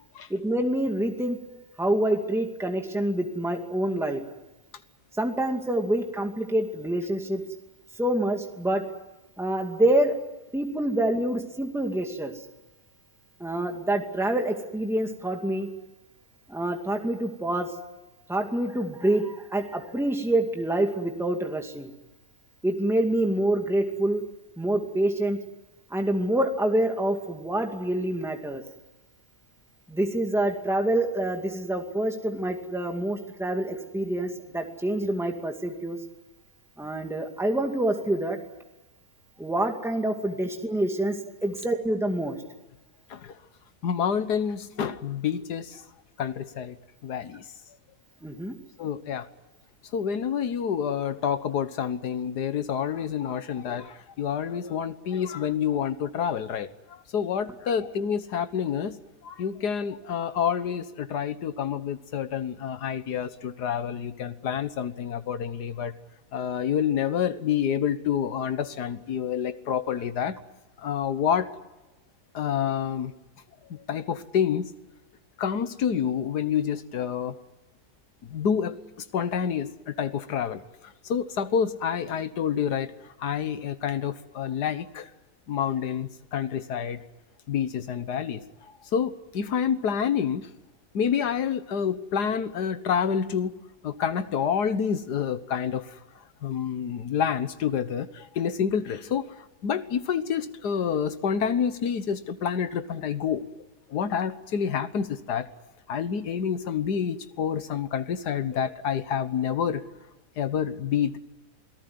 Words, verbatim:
It made me rethink how I treat connection with my own life. Sometimes uh, we complicate relationships so much, but uh, there people valued simple gestures. Uh, that travel experience taught me uh, taught me to pause, taught me to breathe and appreciate life without rushing. It made me more grateful, more patient, and more aware of what really matters. This is a travel uh, this is the first my uh, most travel experience that changed my perspectives. And uh, I want to ask you that what kind of destinations excite you the most? Mountains, beaches, countryside, valleys. Mm-hmm. So yeah. So whenever you uh, talk about something, there is always a notion that you always want peace when you want to travel, right? So what the thing is happening is you can uh, always try to come up with certain uh, ideas to travel. You can plan something accordingly, but uh, you will never be able to understand you like properly that uh, what um, type of things comes to you when you just uh, do a spontaneous type of travel. So suppose i i told you, right, I uh, kind of uh, like mountains, countryside, beaches and valleys. So if I am planning, maybe I'll uh, plan uh, travel to uh, connect all these uh, kind of um, lands together in a single trip. So but if I just uh, spontaneously just plan a trip and I go, what actually happens is that I'll be aiming some beach or some countryside that I have never ever been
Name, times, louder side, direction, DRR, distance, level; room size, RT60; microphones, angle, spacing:
voice 1, 0.3-1.4 1.8-4.2 5.2-7.4 8.0-8.8 9.4-10.2 10.5-12.3 13.4-15.7 16.5-17.7 18.3-21.9 22.6-24.2 24.6-25.4 25.9-28.6 29.9-36.0 36.8-38.4 39.4-42.4 48.2-48.5, right 1 dB, ahead, 3 dB, 2.2 m, -26 dB
voice 2, 43.8-45.8 46.2-46.8 47.0-47.4 48.8-49.3 49.9-59.0 59.2-65.9 66.3-70.4 70.8-71.5 72.3-73.1 73.7-74.7 75.4-77.4 78.3-78.8 79.1-85.1 85.5-87.0 87.5-88.4 88.9-90.5 90.9-96.0 96.4-103.5 103.9-105.5 105.9-109.8 110.4-111.2, left 8 dB, 85° left, 12 dB, 1.8 m, -28 dB
28.0 x 18.0 x 9.6 m, 1.0 s
omnidirectional pair, 1.7 m